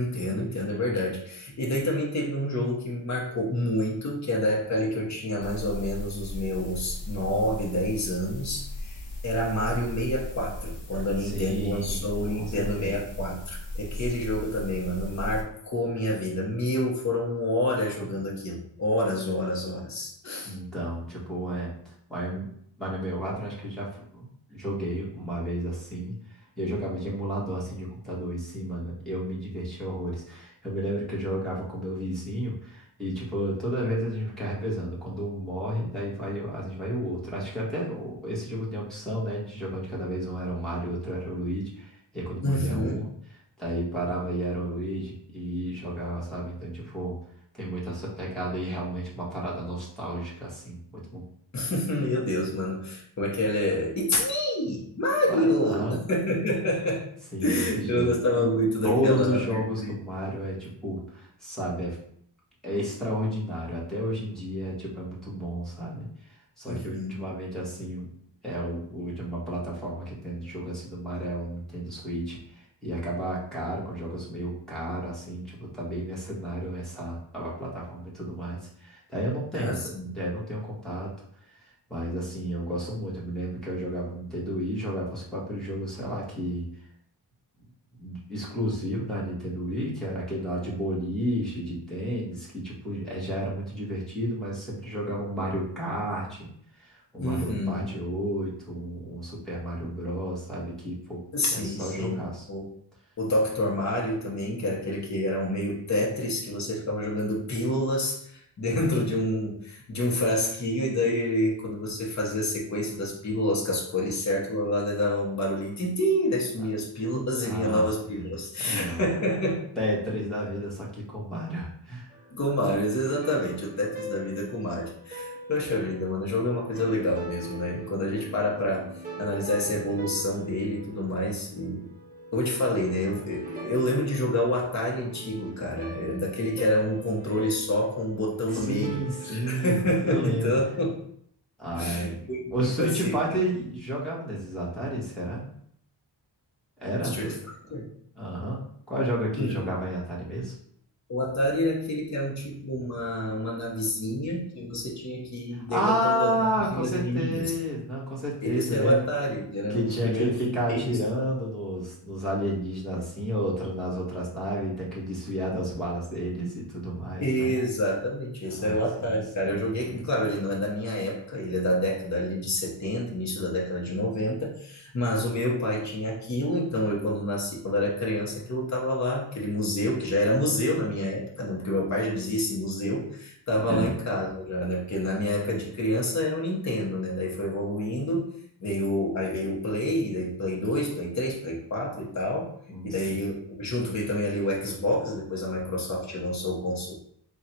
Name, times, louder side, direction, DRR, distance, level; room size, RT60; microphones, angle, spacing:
voice 1, 0.0-20.6 42.4-43.0 51.5-57.0 57.4-60.0 66.7-67.2 79.5-80.1 97.2-97.9 101.3-102.7 103.2-119.6 122.3-128.9 129.2-131.8 132.3-141.0 141.7-143.1 147.0-147.3 147.7-147.9 149.4-149.7 151.1-156.3 156.7-157.5 158.4-161.0 167.2-188.3 188.6-192.5 192.8-196.9, left 1 dB, 40° left, -2 dB, 1.0 m, -28 dB
sound 1, 5.4-15.4, left 1 dB, 60° left, 1.0 m, -37 dB
voice 2, 11.2-12.0 12.4-12.9 18.0-18.1 20.4-22.5 22.8-26.2 26.6-43.1 43.6-47.2 47.5-51.2 55.3-55.9 57.3-58.1 58.3-58.5 58.8-62.0 62.6-66.1 66.6-68.1 68.4-81.1 81.9-86.7 88.0-96.5 96.8-101.2 101.5-102.5 117.4-117.8 118.1-118.3 118.6-119.1 119.8-122.1 138.6-140.6 141.6-142.2 142.5-145.5 146.8-147.4 148.2-148.6 148.9-150.5 155.5-159.0 159.7-167.5 168.6-170.0 183.7-184.0 192.7-193.2, equal, ahead, -6 dB, 1.5 m, -31 dB
sound 2, 122.1-139.5, equal, 20° right, 1.0 m, -41 dB
3.8 x 2.4 x 4.4 m, 0.65 s
wide cardioid pair, 130°, 45 cm